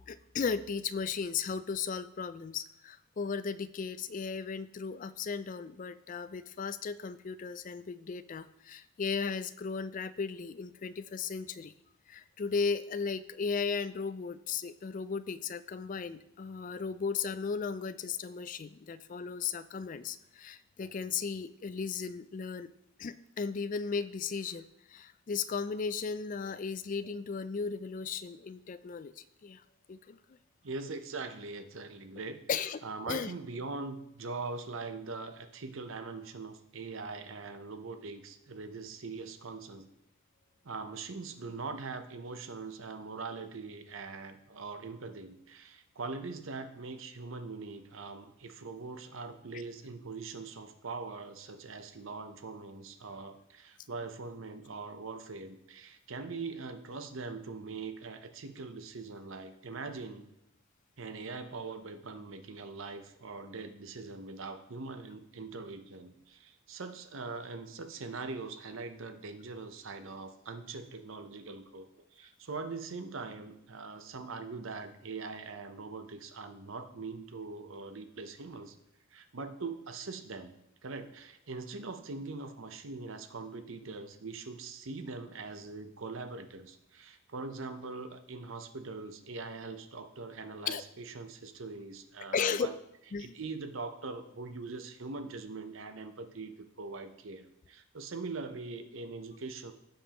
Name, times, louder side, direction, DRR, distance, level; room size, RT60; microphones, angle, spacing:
voice 1, 0.1-11.7 12.1-22.7 23.0-29.6 29.9-30.2 32.5-32.8 33.1-33.3 90.7-90.8 92.3-92.7 93.1-93.4, left 5 dB, 40° left, 14 dB, 0.3 m, -36 dB
voice 2, 30.6-32.4 32.8-39.9 40.6-60.2 61.0-78.7 79.1-80.5 80.8-92.7 93.2-99.7, right 3 dB, 65° right, 8 dB, 0.7 m, -42 dB
15.0 x 5.2 x 3.0 m, 0.83 s
head